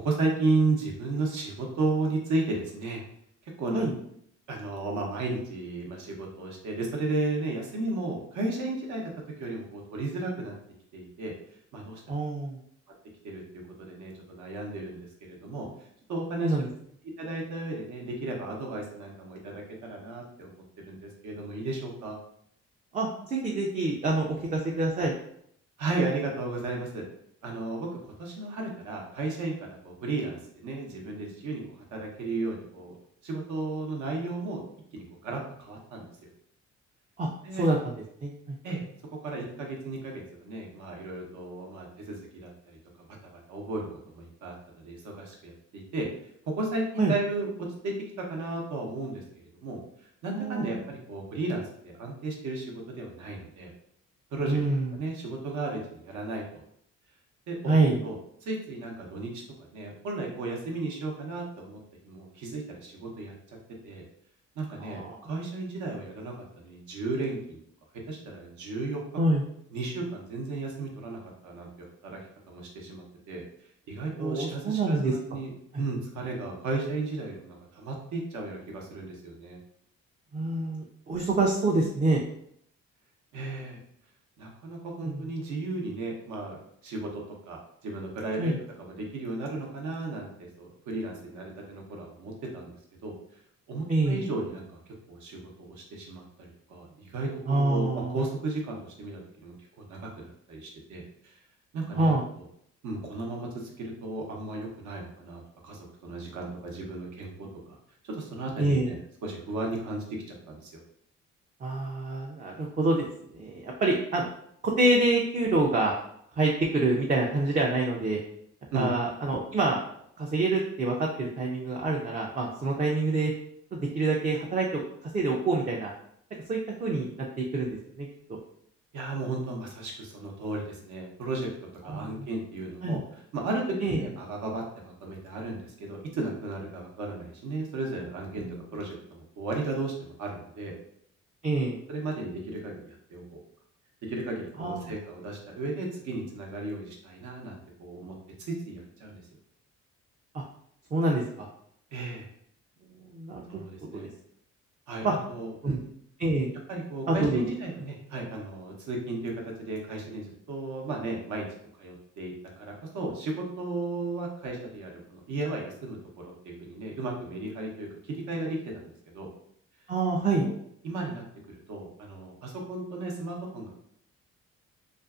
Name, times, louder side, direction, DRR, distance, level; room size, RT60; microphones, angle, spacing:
voice 1, 0.0-3.0 3.6-3.9 4.5-9.1 9.4-10.5 10.9-11.3 11.7-12.2 13.2-16.6 17.2-20.5 20.8-22.2 25.8-27.0 27.4-33.0 33.2-34.6 34.9-36.0 37.4-37.7 38.6-38.8 39.1-46.1 46.6-49.8 50.2-53.7 54.3-54.6 54.9-56.6 57.5-61.8 62.0-63.3 63.8-64.0 64.6-67.6 68.1-69.0 69.7-71.7 72.0-72.2 72.5-79.6 83.3-83.8 84.4-88.5 88.8-92.7 93.0-93.1 93.7-101.4 101.7-102.1 102.8-107.8 108.0-110.8 118.7-118.9 128.9-131.5 131.8-133.0 133.3-140.7 141.9-143.2 144.0-149.2 151.9-152.3 153.5-154.1 154.9-155.9 156.7-161.5 161.8-168.8 169.1-169.3 170.4-170.5 170.8-173.7, right 2 dB, 75° right, 0 dB, 0.7 m, -34 dB
voice 2, 12.1-12.6 16.4-16.7 22.9-25.1 37.2-37.3 37.6-37.9 38.2-38.6 47.0-47.1 50.4-50.8 54.5-54.9 57.7-58.0 64.8-65.3 69.2-69.4 74.1-75.1 80.3-82.2 85.0-85.2 88.4-88.6 93.9-94.2 97.5-98.2 102.0-102.2 108.6-108.9 111.6-113.1 113.3-114.3 114.6-115.9 116.4-118.2 118.7-119.8 120.2-123.3 123.7-125.9 126.5-128.4 131.8-132.3 132.8-133.0 133.8-134.0 138.4-138.6 141.4-141.8 144.6-144.9 150.3-150.4 150.9-151.5 153.1-153.6 153.9-154.1 155.0-155.1 155.6-155.8 156.2-156.5 157.1-157.4 169.9-170.5, right 2 dB, 25° right, -1 dB, 0.4 m, -27 dB
2.5 x 2.3 x 2.3 m, 0.69 s
cardioid pair, 90°, 30 cm